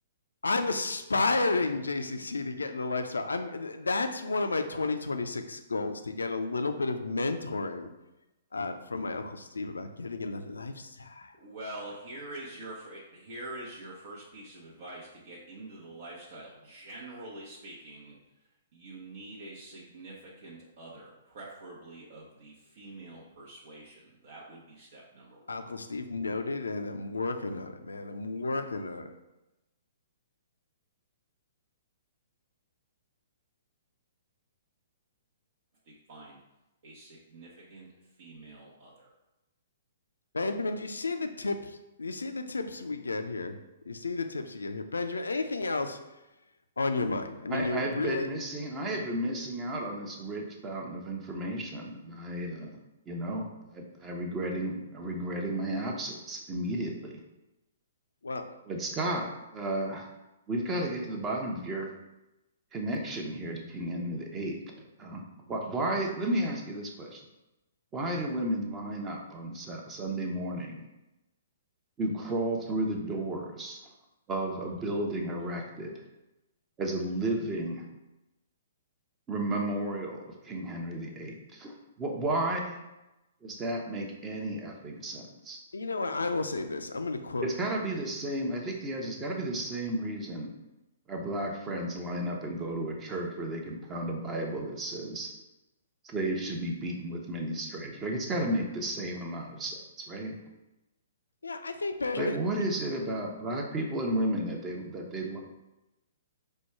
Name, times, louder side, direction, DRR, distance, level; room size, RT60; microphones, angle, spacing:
voice 1, 0.4-7.9 8.5-11.3 25.5-29.2 40.3-41.5 42.0-43.6 43.9-46.0 46.8-48.3 58.2-58.4 85.7-87.5 101.4-102.4, left 3 dB, 85° left, 7 dB, 0.4 m, -32 dB
voice 2, 11.4-18.2 18.7-25.6 35.9-36.4 36.8-37.9 38.2-39.1, right 2 dB, 55° right, -5 dB, 0.9 m, -45 dB
voice 3, 47.5-52.8 53.1-53.4 53.7-57.1 58.7-60.1 60.5-61.9 62.7-65.2 65.5-67.2 67.9-70.7 72.0-73.8 74.3-76.0 76.8-77.8 79.3-82.8 83.4-85.6 87.4-90.5 91.1-95.3 96.0-100.3 102.2-105.4, right 1 dB, 20° right, 1 dB, 0.8 m, -33 dB
4.4 x 2.2 x 4.5 m, 0.98 s
hypercardioid pair, 125°, 0 cm